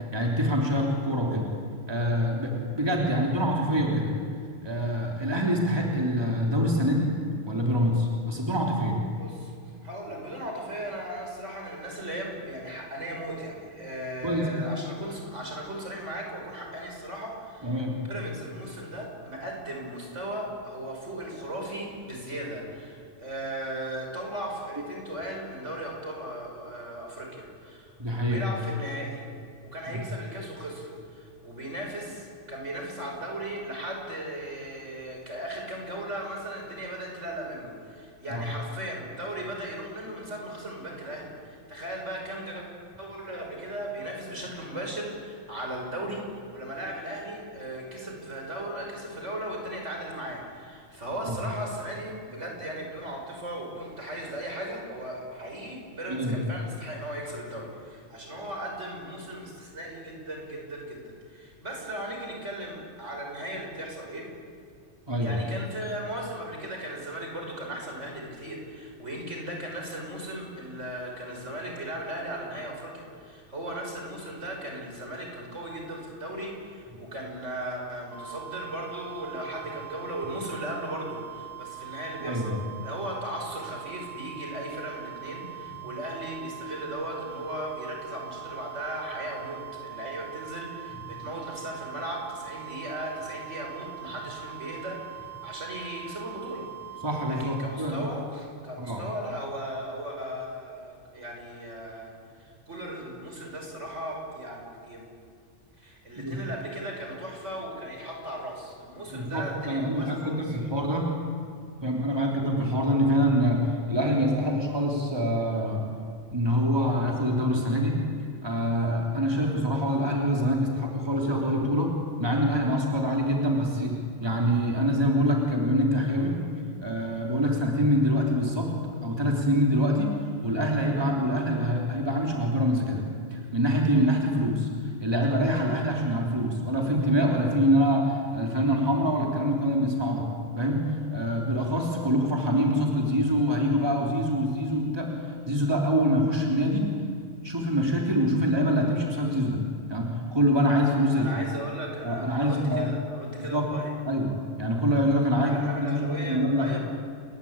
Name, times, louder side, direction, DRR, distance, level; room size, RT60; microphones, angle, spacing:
voice 1, 0.0-1.5 1.9-4.1 4.6-7.1 7.5-9.0 14.2-14.5 17.6-18.0 28.0-28.4 38.3-38.5 51.3-51.4 56.1-56.4 65.1-65.4 82.2-82.6 97.0-98.0 98.8-99.0 106.2-106.4 109.1-111.2 111.8-115.8 116.3-118.0 118.4-126.4 126.8-130.2 130.4-133.0 133.3-134.7 135.0-140.3 140.6-145.1 145.5-146.9 147.4-149.6 149.9-151.3 152.0-152.9 153.4-153.7 154.0-156.8, equal, 20° right, -1 dB, 3.4 m, -25 dB
voice 2, 9.1-9.5 9.8-29.3 29.7-42.6 43.0-64.3 65.2-96.7 97.2-105.0 105.8-110.5 151.1-153.9 155.4-156.8, right 1 dB, 65° right, 0 dB, 6.2 m, -37 dB
sound 1, 78.1-97.6, right 14 dB, 45° right, 7.7 m, -42 dB
29.5 x 21.5 x 8.9 m, 2.3 s
omnidirectional pair, 1.4 m